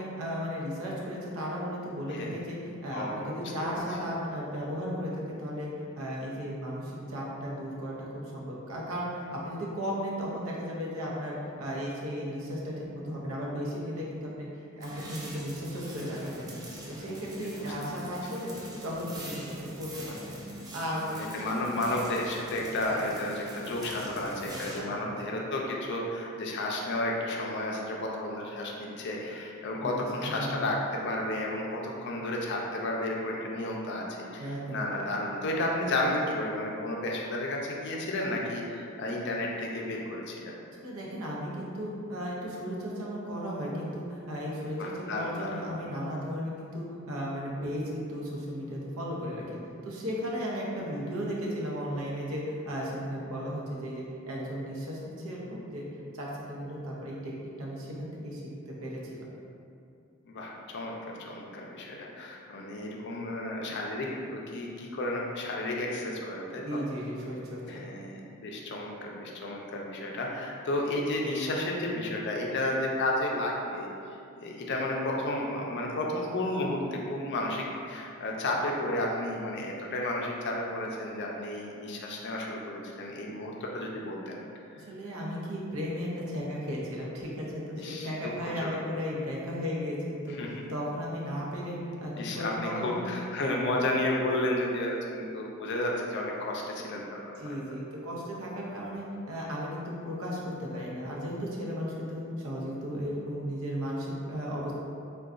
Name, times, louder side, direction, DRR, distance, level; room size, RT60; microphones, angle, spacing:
voice 1, 0.0-2.6 2.8-14.5 14.7-16.6 16.9-20.4 20.7-21.0 24.5-25.1 29.8-29.9 30.2-30.7 34.4-35.0 40.8-49.4 49.8-55.9 56.1-58.4 58.7-59.0 66.6-67.8 84.8-90.4 90.7-93.0 97.4-104.7, equal, 80° right, -4 dB, 0.6 m, -35 dB
voice 2, 2.1-2.4 2.9-3.5 17.0-17.7 21.0-40.5 44.8-45.6 60.2-66.8 67.7-73.9 74.4-84.4 84.7-84.8 87.8-88.8 90.4-90.5 92.1-97.6, left 1 dB, 55° left, -1 dB, 0.4 m, -32 dB
sound 1, 14.8-24.8, right 1 dB, 20° right, 0.4 m, -44 dB
3.7 x 2.2 x 2.4 m, 2.5 s
head